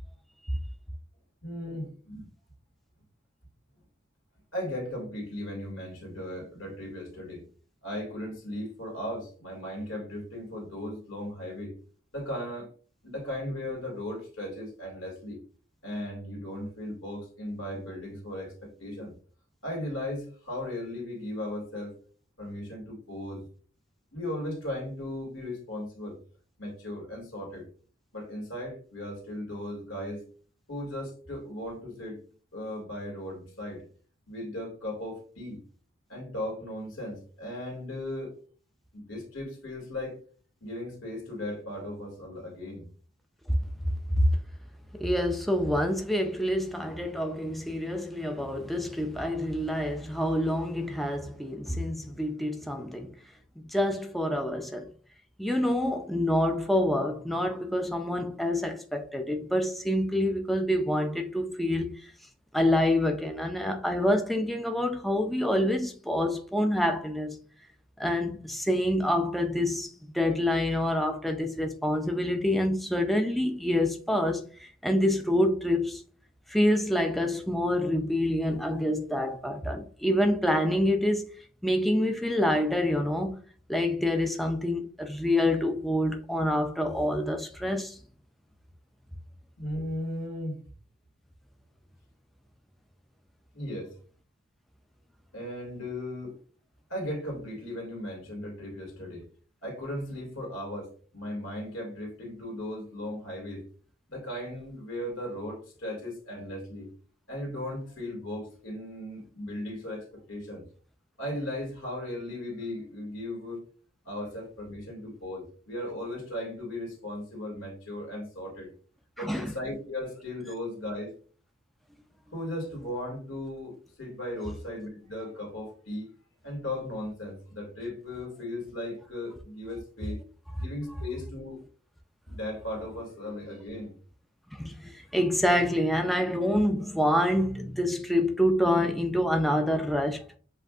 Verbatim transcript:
Hmm. I get completely when you mentioned uh, the trip yesterday. I couldn't sleep for hours. My mind kept drifting for those long highways, the kind, the kind where the road stretches endlessly and you don't feel boxed in by buildings or expectations. I realize how rarely we give ourselves permission to pause. We always trying to be responsible, mature, and sorted. But inside, we are still those guys who just want to sit uh, by roadside with a cup of tea and talk nonsense. And uh, this trip feels like giving space to that part of us all again. Yes, so once we actually started talking seriously about this trip, I realized how long it has been since we did something just for ourselves. You know, not for work, not because someone else expected it, but simply because we wanted to feel alive again. And I I was thinking about how we always postpone happiness and saying after this deadline or after this responsibility, and suddenly years pass and this road trips feels like a small rebellion against that pattern. Even planning it is making me feel lighter, you know, like there is something real to hold on after all the stress. Mm, yes, and uh, I get completely when you mentioned the trip yesterday. I couldn't sleep for hours. My mind kept drifting to those long highways, the kind where the road stretches endlessly and you don't feel boxed in buildings or expectations. I realize how rarely we be, give ourselves permission to pause. We are always trying to be responsible, mature, and sorted. But inside, we are still those guys who just want to sit by roadside with a cup of tea and talk nonsense. The trip uh, feels like uh, give us space, giving space to that part of us uh, again. Exactly, and I don't want this trip to turn into another rush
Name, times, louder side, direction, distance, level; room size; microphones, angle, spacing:
voice 1, 1.4-2.3 4.5-7.5 7.8-11.8 12.1-12.7 13.0-15.4 15.8-19.2 19.6-22.0 22.4-23.5 24.1-26.2 26.6-27.7 28.1-30.2 30.7-32.2 32.5-33.9 34.3-35.7 36.1-38.4 38.9-40.2 40.6-42.9 89.6-90.6 93.5-94.0 95.3-96.4 96.9-99.3 99.6-103.7 104.1-106.9 107.3-110.7 111.2-113.7 114.1-118.7 119.2-121.2 122.3-126.1 126.4-130.2 130.6-131.6 132.3-134.0, left 1 dB, 90° left, 2.1 m, -37 dB
voice 2, 45.0-53.1 53.6-54.9 55.4-61.9 62.5-67.4 68.0-76.0 76.5-81.2 81.6-83.4 83.7-88.0 119.2-119.5 134.6-140.2, left 1 dB, ahead, 0.4 m, -27 dB
7.5 x 2.6 x 2.4 m
head